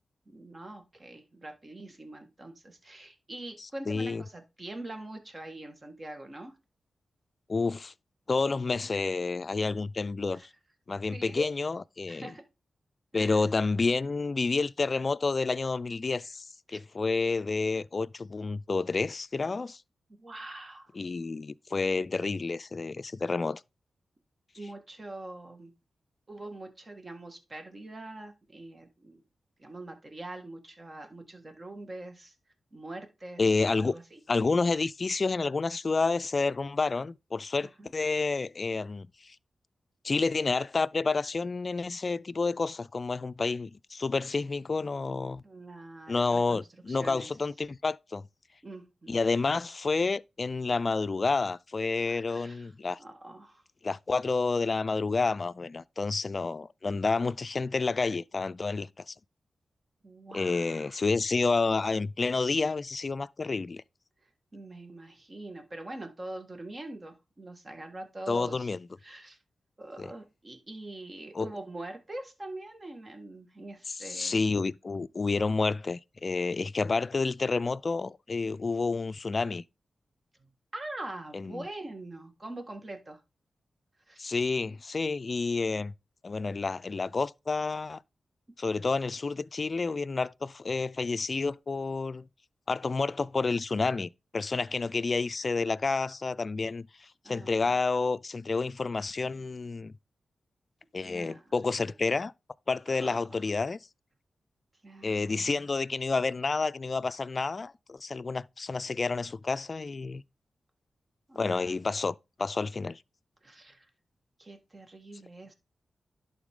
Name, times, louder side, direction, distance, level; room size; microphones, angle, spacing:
voice 1, 0.2-6.5 10.3-10.5 11.1-11.5 12.1-12.5 13.1-13.4 16.7-16.8 20.2-20.9 24.5-25.7 26.3-29.2 29.6-32.3 32.7-34.2 37.6-37.9 45.4-46.6 46.9-47.3 48.6-49.2 52.1-52.7 53.0-53.6 60.0-61.0 64.2-68.7 69.0-69.4 69.8-74.4 75.2-75.4 80.4-83.2 84.1-84.2 97.2-97.8 101.0-101.4 102.8-103.5 104.8-105.5 111.3-111.8 113.4-113.9 114.4-115.5, right 2 dB, 40° right, 1.8 m, -44 dB
voice 2, 3.6-4.2 7.5-7.9 8.3-10.4 10.9-12.3 13.1-19.8 21.0-23.6 33.4-33.9 34.3-39.4 40.0-45.4 46.1-48.2 49.1-53.0 53.8-59.1 60.3-63.8 68.3-68.8 70.0-70.1 71.3-71.5 74.0-79.6 81.3-81.7 84.2-85.9 86.2-88.0 88.6-92.3 92.7-99.9 100.9-102.3 102.7-103.8 105.0-110.2 111.4-113.0, left 4 dB, 50° left, 0.3 m, -29 dB
11.0 x 4.0 x 3.7 m
cardioid pair, 55°, 0 cm